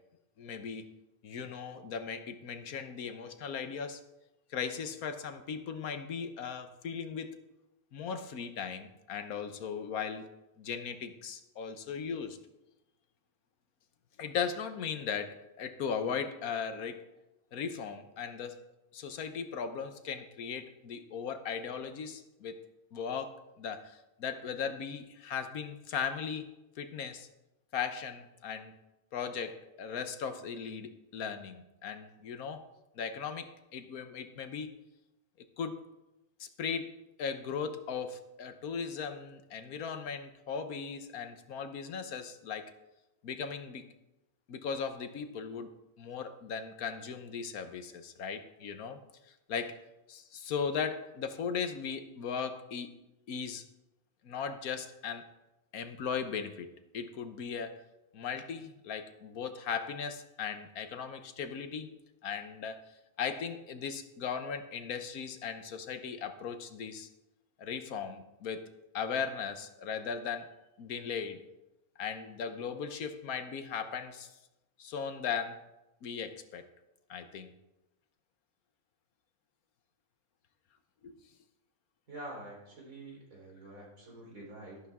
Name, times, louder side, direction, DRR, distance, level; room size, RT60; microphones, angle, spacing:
voice 1, 0.4-0.9 1.2-4.0 4.5-7.3 7.9-10.3 10.6-12.4 14.2-17.0 17.5-18.6 18.9-22.6 22.9-26.5 26.8-27.3 27.7-28.7 29.1-32.7 33.0-34.7 35.6-35.8 36.4-36.9 37.2-42.7 43.2-43.8 44.5-45.7 46.0-49.0 49.5-49.8 50.1-52.9 53.3-53.6 54.2-55.2 55.7-56.7 56.9-57.8 58.1-61.9 62.2-62.8 63.2-67.1 67.6-68.6 68.9-70.5 70.8-71.4 72.0-74.3 74.8-75.6 76.0-76.6 77.1-77.5 81.0-81.2, left 6 dB, 80° left, 9 dB, 1.4 m, -37 dB
voice 2, 82.1-84.8, right 1 dB, 70° right, -2 dB, 4.2 m, -47 dB
13.0 x 11.5 x 3.6 m, 0.94 s
omnidirectional pair, 1.5 m